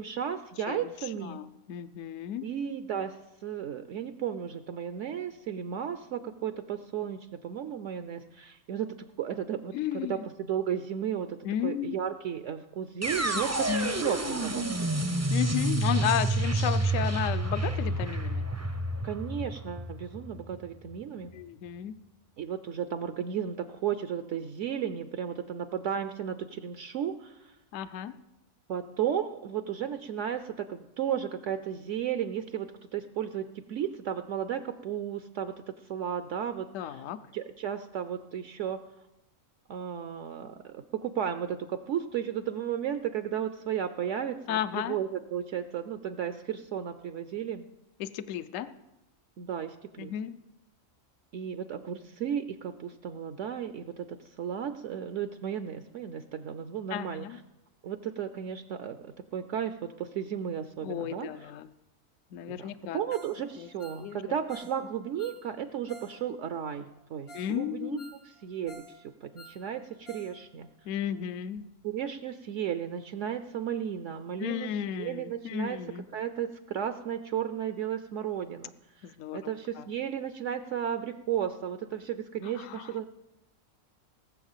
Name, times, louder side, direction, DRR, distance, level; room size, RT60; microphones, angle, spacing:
voice 1, 0.0-1.4 2.4-3.2 3.4-10.2 10.5-14.9 19.0-21.3 22.4-27.6 28.7-37.0 37.3-38.8 39.7-47.7 49.4-50.1 51.3-57.3 57.8-61.3 62.5-68.0 68.4-70.7 71.8-74.7 75.0-75.8 76.1-83.0, right 9 dB, 65° right, 10 dB, 0.9 m, -34 dB
voice 2, 0.7-2.5 9.7-10.3 11.4-11.9 13.3-14.0 15.3-18.5 21.3-21.9 27.7-28.2 36.7-37.2 44.5-45.0 48.0-48.7 50.0-50.4 56.9-57.4 60.8-61.7 62.3-63.0 63.6-63.7 64.0-64.2 67.3-68.1 70.8-71.7 74.4-76.1 79.0-79.9 82.4-82.9, left 10 dB, 70° left, 13 dB, 1.0 m, -34 dB
sound 1, 13.0-21.0, right 2 dB, 20° right, 0.5 m, -29 dB
Ringtone, 63.1-63.4 63.6-66.2 66.4-66.5 67.0-67.1 67.3-67.6 67.8-69.0 69.2-70.4 70.6-70.7 71.1-71.2, right 1 dB, 90° left, 3.5 m, -51 dB
18.5 x 7.1 x 7.3 m, 0.93 s
omnidirectional pair, 1.5 m